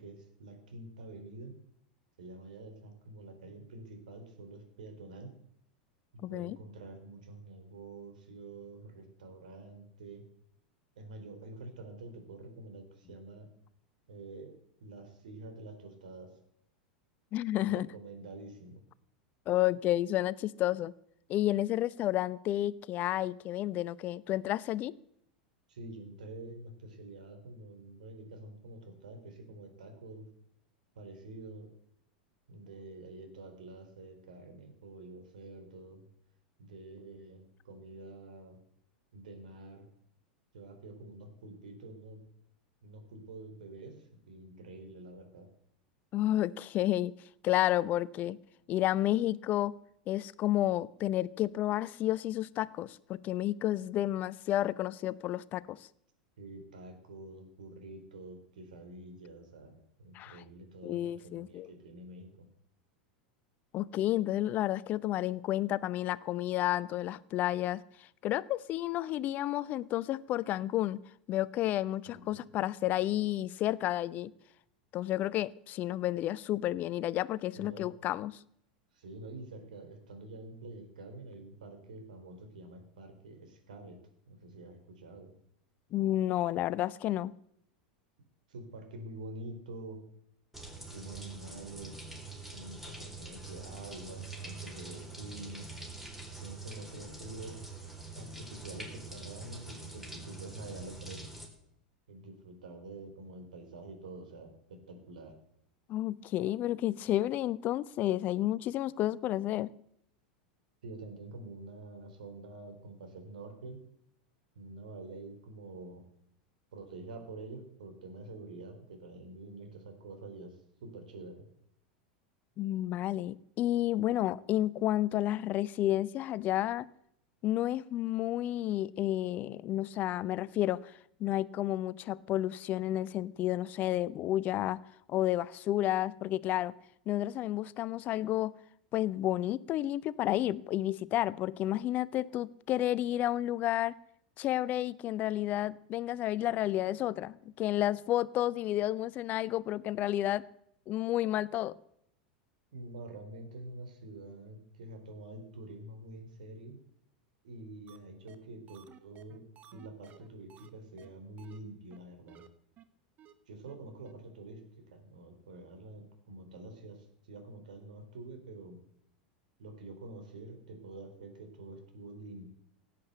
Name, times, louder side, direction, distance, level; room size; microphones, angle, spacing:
voice 1, 0.0-1.6 2.2-5.4 6.1-10.2 11.0-13.5 14.1-14.5 14.8-16.3 17.7-18.8 25.7-30.3 31.0-31.7 32.5-36.1 36.6-38.6 39.1-39.9 40.5-42.2 42.8-45.5 56.4-62.5 72.1-72.4 77.6-77.9 78.9-84.0 84.3-85.3 88.5-90.0 90.9-92.0 92.5-95.7 96.4-97.7 98.2-101.2 102.1-105.3 110.8-113.8 114.6-116.1 116.7-121.5 152.7-156.8 157.4-159.5 159.7-162.4 163.5-168.8 169.6-172.5, right 2 dB, 70° right, 3.9 m, -47 dB
voice 2, 6.2-6.6 17.3-17.9 19.5-20.9 21.3-24.9 46.1-47.1 47.4-48.4 48.7-49.7 50.1-55.9 60.1-60.4 60.8-61.7 63.7-71.0 71.3-74.3 74.9-78.4 85.9-87.3 105.9-109.7 122.6-126.9 127.4-130.9 131.2-134.8 135.1-136.7 137.1-138.5 138.9-144.0 144.4-150.4 150.9-151.7, left 14 dB, 40° left, 0.7 m, -31 dB
sound 1, 90.5-101.5, right 3 dB, 5° right, 4.1 m, -45 dB
sound 2, 157.9-158.0 158.3-158.4 158.7-160.7 161.0-161.1 161.4-161.6 161.9-162.0 162.3-162.5 162.8-162.9 163.2-163.3 163.7-163.8 164.0-164.1, right 10 dB, 35° right, 1.4 m, -56 dB
17.5 x 8.6 x 8.0 m
figure-of-eight pair, 90°, 5 cm